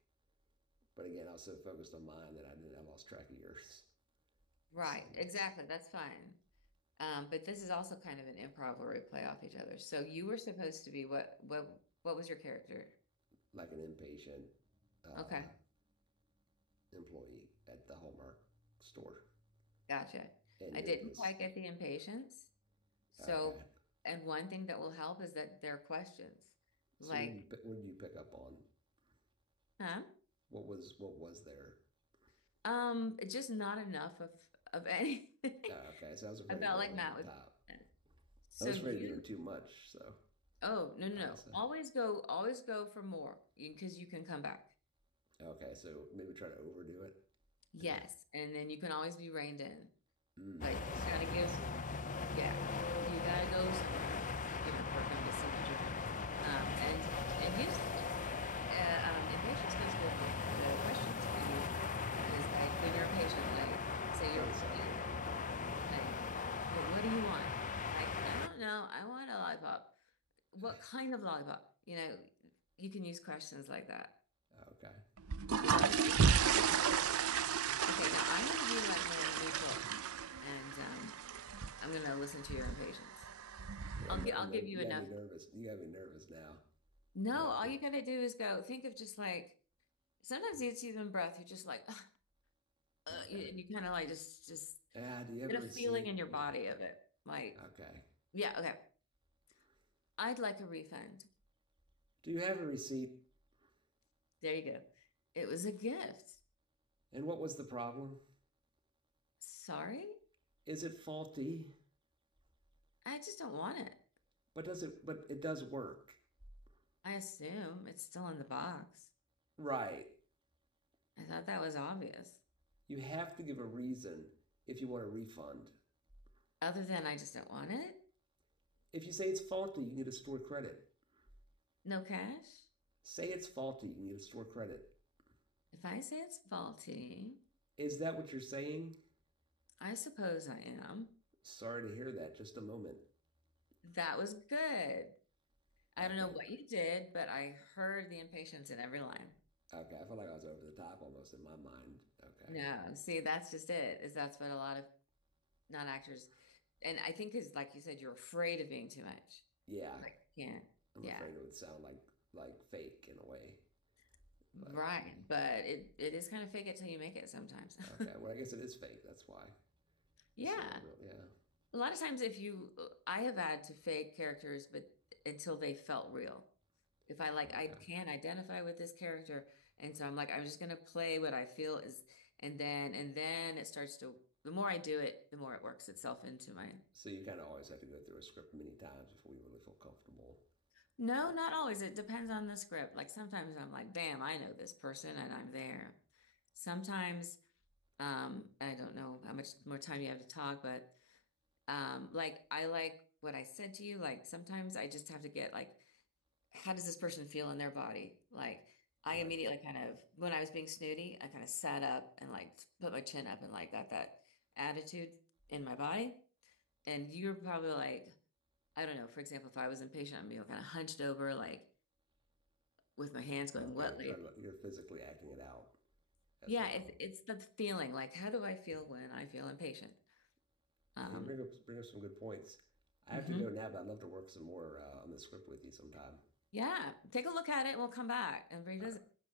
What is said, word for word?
But again, I was so focused on mine that I didn't, I lost track of yours. Right, so. Exactly, that's fine. Um, but this is also kind of an improv where we play off each other. So you were supposed to be, what, what, what was your character? Like an impatient uh, okay. employee at the Hallmark store. Gotcha. And I didn't was, quite get the impatience. So, okay. And one thing that will help is that there are questions. So like, what did you pick up on? Huh? What was what was there? Um, just not enough of of anything. Oh, okay, so I was I felt like Matt was. So I was afraid you, to too much. So. Oh no no no! So. Always go always go for more because you can come back. Okay, so maybe try to overdo it. Yes, and then you can always be reined in. Mm. Like you gotta give, yeah, you gotta go somewhere. You know, work on this signature, um, and and use uh, um, impatience goes with the questions for you. Is like when you're impatient, like say you're like, well, what do you want? Like I don't know, I want a lollipop. What kind of lollipop? You know, you can use questions like that. Okay. Okay, now I'm going to be like more neutral, and um, I'm going to listen to your impatience. Yeah, I'll, I'll give you, you enough. Nervous. You got me nervous now. No, yeah. All you got to do is go, think of just like, sometimes it's even breath. You're just like, uh, okay. you, you kind of like just, just yeah, do you get a feeling in your body of it. Like, okay. Yeah, okay. I'd like a refund. Do you have a receipt? There you go. It was a gift. And what was the problem? Sorry? Is it faulty? I just don't want it. But does it but it does work? I assume it's still in the box. Right. I thought that was obvious. You have to give a reason if you want a refund. Other than I just don't want it? If you say it's faulty, you can get a store credit. No cash? Say it's faulty, you can get a store credit. If I say it's faulty... Is that what you're saying? I suppose I am. Sorry to hear that. Just a moment. That was good. I don't know what you did, but I heard the impatience in every line. Okay, I felt like I was over the top almost in my mind. Okay. No, see, that's just it. Is that's what a lot of non-actors... And I think because, like you said, you're afraid of being too much. Yeah. Like, can't. I'm yeah. afraid it would sound like like fake in a way. But, right. But it, it is kind of fake it till you make it sometimes. Okay. Well, I guess it is fake. That's why. Yeah. So, yeah. A lot of times if you, I have had to fake characters, but until they felt real. If I like, okay. I can't identify with this character. And so I'm like, I'm just going to play what I feel is, and then, and then it starts to, the more I do it, the more it works itself into my... So you kind of always have to go through a script many times before you really feel comfortable. No, not always. It depends on the script. Like sometimes I'm like, bam, I know this person and I'm there. Sometimes, um, I don't know how much more time you have to talk, but um, like I like what I said to you. Like sometimes I just have to get like, how does this person feel in their body? Like I immediately kind of, when I was being snooty, I kind of sat up and like put my chin up and like got that attitude in my body. And you're probably like, I don't know, for example, if I was impatient, I'm, you know, kind of hunched over, like with my hands going, what? Like, you're physically acting it out. That's yeah, it's, it's the feeling, like, how do I feel when I feel impatient? Um, bring up, bring up some good points. I have mm-hmm. to go now, but I'd love to work some more uh, on the script with you sometime. Yeah, take a look at it and we'll come back and revisit.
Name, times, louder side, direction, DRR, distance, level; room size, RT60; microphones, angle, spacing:
voice 1, 1.0-3.8 4.8-5.4 13.5-14.5 15.0-15.5 16.9-18.4 18.8-19.2 20.6-21.3 23.2-23.6 27.0-28.6 30.5-31.7 32.2-32.3 35.7-37.5 38.6-40.2 41.2-41.6 45.4-47.2 47.8-48.0 50.4-51.7 55.1-55.6 62.1-62.3 64.1-66.2 70.6-70.8 74.5-75.0 76.4-77.4 84.0-86.6 87.3-87.7 93.1-93.5 94.9-96.1 96.3-96.5 97.6-98.0 99.7-99.8 102.2-103.1 103.6-103.7 107.1-108.2 110.7-111.8 114.6-116.2 119.6-120.2 122.9-124.3 124.7-125.8 128.9-130.8 131.1-131.2 133.0-134.9 137.8-139.1 141.4-143.0 146.0-146.4 149.7-152.6 159.7-160.1 160.9-162.0 162.3-163.6 164.6-164.8 167.8-169.5 170.4-171.4 177.4-177.6 186.9-190.4 209.1-209.3 223.6-225.7 226.4-226.8 231.0-232.6 233.0-236.2, right 1 dB, 20° right, 7 dB, 2.2 m, -47 dB
voice 2, 4.7-6.3 7.0-11.8 12.0-12.9 15.1-15.5 19.9-20.3 20.7-22.3 23.2-23.5 24.0-26.3 27.0-27.3 29.8-30.1 32.6-34.3 34.7-36.0 36.5-37.3 37.7-37.8 38.5-39.2 40.6-44.6 47.7-49.9 50.6-50.8 51.1-51.5 52.3-52.6 53.0-54.2 54.6-56.0 56.4-57.1 57.4-57.9 58.7-61.7 62.3-63.8 64.1-64.9 65.9-66.1 66.7-67.5 67.9-69.8 70.5-71.6 71.9-72.2 72.8-74.1 75.6-76.2 77.9-79.8 80.4-81.1 81.8-83.1 84.1-85.0 87.1-89.4 90.2-92.1 93.1-94.7 95.5-97.0 97.2-97.5 98.3-98.8 100.2-101.2 104.4-104.8 105.3-106.2 109.4-110.2 113.0-113.9 117.0-118.9 121.2-122.3 126.6-127.9 131.8-132.6 135.7-137.4 139.8-141.1 143.8-145.1 146.0-149.3 152.5-154.9 155.7-159.4 160.0-160.1 160.4-160.6 161.0-161.3 164.5-168.1 170.4-170.8 171.7-174.8 175.2-176.4 177.1-179.4 179.8-184.1 184.4-186.8 191.0-195.9 196.6-197.3 198.0-200.8 201.7-202.9 203.2-205.7 206.5-208.6 209.0-212.5 212.8-214.1 214.6-215.1 215.5-216.1 216.8-218.1 218.8-221.6 223.0-224.1 226.5-229.9 231.0-231.3 233.1-233.5 236.5-239.0, left 4 dB, 75° left, 12 dB, 1.4 m, -41 dB
sound 1, 50.6-68.5, left 4 dB, 35° left, 0.7 m, -39 dB
sound 2, 75.2-84.2, right 7 dB, 85° right, 0.7 m, -34 dB
25.0 x 10.5 x 4.3 m, 0.37 s
head